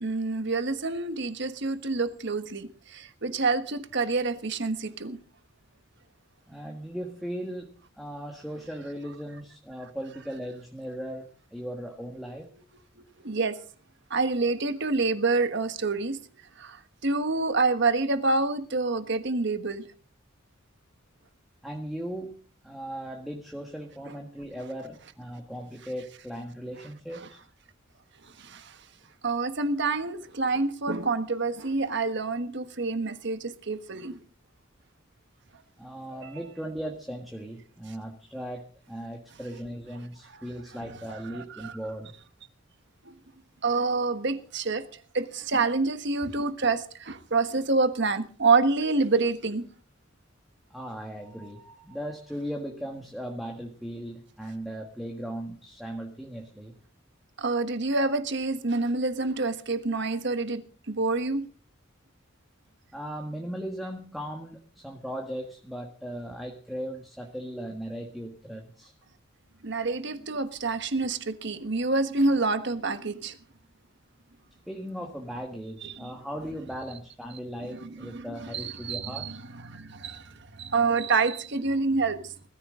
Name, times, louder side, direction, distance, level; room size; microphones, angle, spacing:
voice 1, 0.0-5.2 13.2-13.6 14.1-16.2 16.6-19.8 27.2-27.3 28.4-28.8 29.2-34.2 36.1-36.4 41.6-41.7 43.1-43.2 43.6-44.8 45.1-49.6 57.4-61.4 69.6-73.3 75.8-76.1 77.8-82.3, right 3 dB, 60° right, 1.4 m, -27 dB
voice 2, 6.5-12.5 21.6-22.4 22.6-27.4 35.8-42.1 50.7-56.8 62.9-68.9 74.7-79.4, equal, ahead, 1.6 m, -38 dB
20.0 x 14.5 x 3.8 m
head